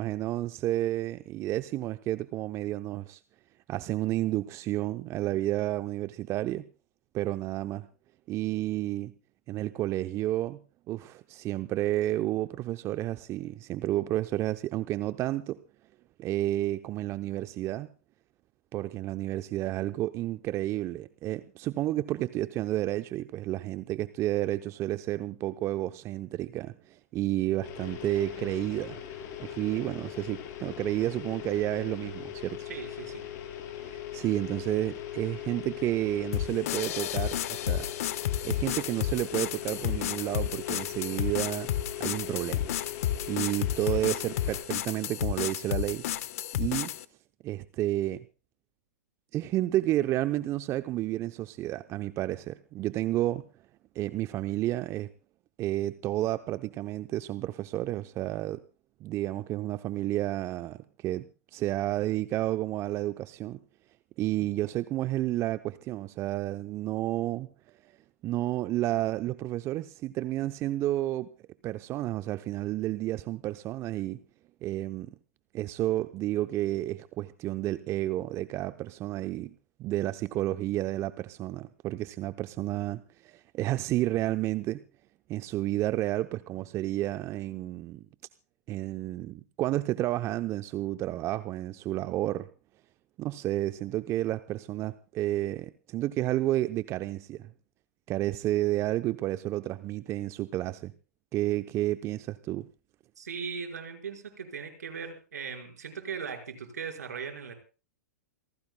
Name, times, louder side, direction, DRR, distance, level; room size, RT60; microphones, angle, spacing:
voice 1, 0.0-3.2 3.7-6.6 7.1-7.9 8.3-9.1 9.5-10.6 10.9-15.6 16.2-17.9 18.7-29.0 29.4-32.7 33.8-37.9 38.4-41.7 42.0-42.8 43.3-46.0 46.6-46.9 47.4-48.2 49.3-53.4 53.9-55.1 55.6-58.6 59.0-61.2 61.5-63.6 64.2-67.5 68.2-71.3 71.6-74.2 74.6-75.1 75.5-79.5 79.8-84.8 85.3-88.1 88.7-92.5 93.2-97.5 98.1-100.9 101.3-102.7, right 15 dB, 30° right, 11 dB, 0.7 m, -31 dB
sound 1, 27.6-44.6, left 11 dB, 40° left, 4.7 m, -40 dB
voice 2, 32.6-33.2 103.2-107.5, right 6 dB, 75° right, 4 dB, 5.0 m, -38 dB
sound 2, 36.3-47.0, left 12 dB, 60° left, 1.2 m, -32 dB
28.5 x 17.0 x 2.3 m, 0.34 s
hypercardioid pair, 110°, 9 cm